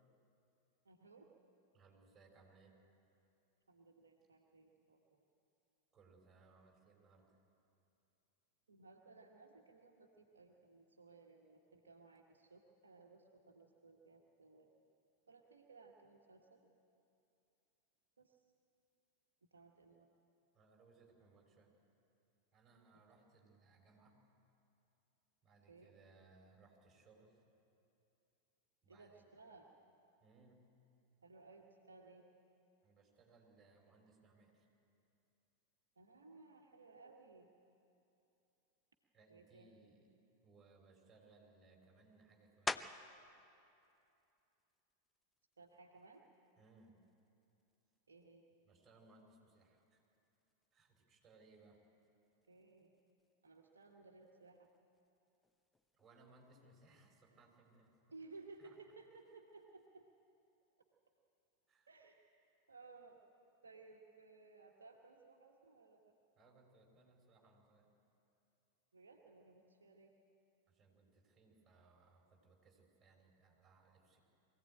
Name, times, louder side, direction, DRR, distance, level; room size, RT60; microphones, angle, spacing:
voice 1, 0.8-1.3 3.7-5.2 8.7-14.7 15.3-16.6 18.2-18.4 19.5-20.1 25.7-25.9 28.9-29.6 31.2-32.2 36.0-37.5 39.3-39.7 45.6-46.2 48.1-48.4 52.5-52.9 53.4-54.7 58.1-60.0 61.9-62.3 62.7-63.2 63.6-66.1 68.9-70.1, right 3 dB, 75° right, 1 dB, 1.5 m, -60 dB
voice 2, 1.7-2.8 5.9-7.4 20.5-21.7 22.5-24.2 25.4-27.4 28.8-29.3 30.2-30.6 32.8-34.7 39.1-40.1 40.4-42.9 46.6-47.0 48.6-50.0 50.7-51.8 55.9-57.9 58.6-58.8 61.7-61.9 66.4-67.9 70.7-74.2, right 3 dB, 20° right, 0 dB, 5.3 m, -66 dB
sound 1, 42.7-43.3 43.8-48.2 48.8-53.9 54.2-59.9, left 2 dB, 10° left, 0.6 m, -51 dB
23.0 x 16.0 x 8.9 m, 2.8 s
figure-of-eight pair, 90°, 0 cm